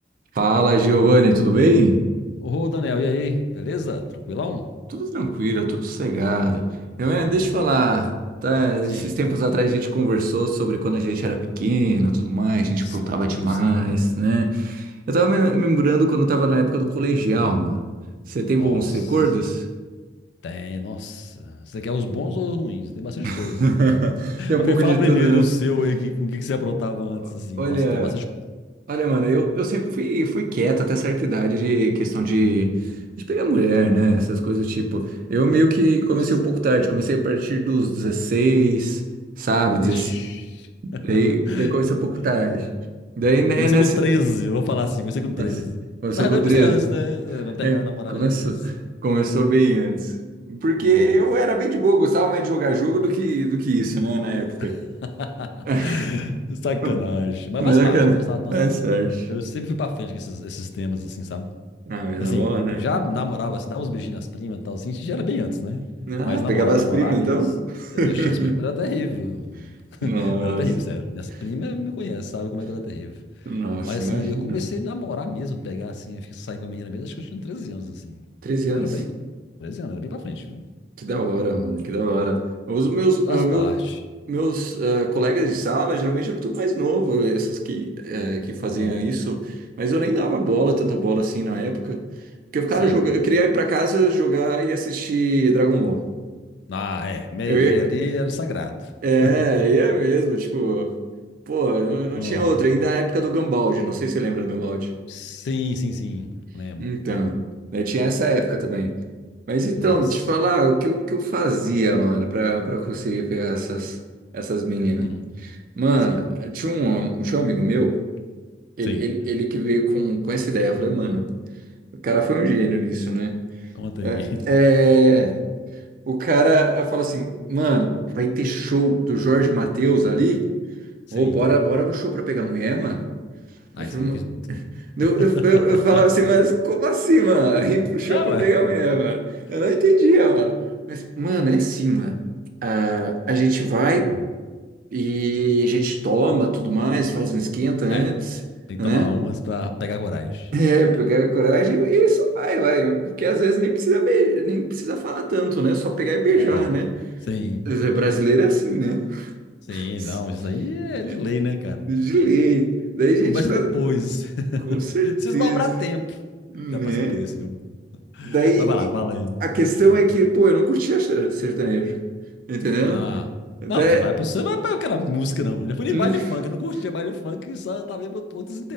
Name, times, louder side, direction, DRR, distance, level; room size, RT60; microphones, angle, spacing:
voice 1, 0.4-2.0 4.9-6.6 7.0-8.1 8.4-17.8 18.3-19.6 23.2-25.5 27.6-28.1 28.9-32.7 33.3-39.0 39.4-40.1 40.8-42.7 43.2-43.9 45.4-45.5 46.0-46.7 47.6-47.8 48.1-50.1 50.5-54.8 55.7-56.0 56.8-56.9 57.6-58.1 58.5-59.3 61.9-62.8 66.1-67.5 67.8-68.6 70.0-70.7 73.5-74.6 78.4-78.9 81.0-82.4 82.7-83.7 84.3-92.0 92.5-96.0 97.5-97.8 99.0-100.9 101.5-104.9 106.8-107.4 107.7-108.9 109.5-114.0 114.3-115.1 115.4-115.5 115.8-118.0 118.8-121.3 122.0-123.4 124.0-124.2 124.5-125.4 126.1-130.4 131.1-133.0 133.8-134.2 134.5-134.6 135.0-139.2 139.5-140.5 140.9-142.2 142.6-144.1 144.9-148.2 148.8-149.1 150.5-156.9 157.7-159.3 159.7-159.9 161.9-163.7 164.6-165.6 166.5-167.2 168.2-168.9 169.4-172.0 172.5-173.0 173.6-174.0 175.9-176.1, right 2 dB, 50° right, 5 dB, 0.3 m, -21 dB
voice 2, 2.4-4.7 7.1-7.7 8.9-9.2 12.8-13.9 18.6-19.1 20.4-23.6 24.4-28.2 32.4-33.0 39.8-41.0 41.5-41.8 42.1-42.4 43.6-45.8 46.1-48.5 50.8-51.2 54.6-54.7 55.0-58.5 59.3-61.5 62.2-65.9 66.2-67.5 67.9-69.7 70.0-73.2 73.9-78.2 78.6-79.0 79.6-80.6 83.3-84.0 88.7-89.0 92.8-93.0 96.7-98.9 99.2-99.3 102.2-102.5 105.1-106.9 109.8-110.0 115.0-115.2 116.1-116.2 118.8-119.0 123.7-124.4 131.1-131.5 133.7-134.6 135.7-136.0 138.0-138.5 143.9-144.3 147.9-148.1 148.7-150.5 156.3-156.7 157.3-157.6 159.7-161.8 163.2-164.8 165.0-166.2 166.7-167.6 168.1-169.4 169.7-169.8 172.8-173.3 173.7-178.7, left 3 dB, 70° left, 7 dB, 0.3 m, -28 dB
3.6 x 2.0 x 3.9 m, 1.3 s
head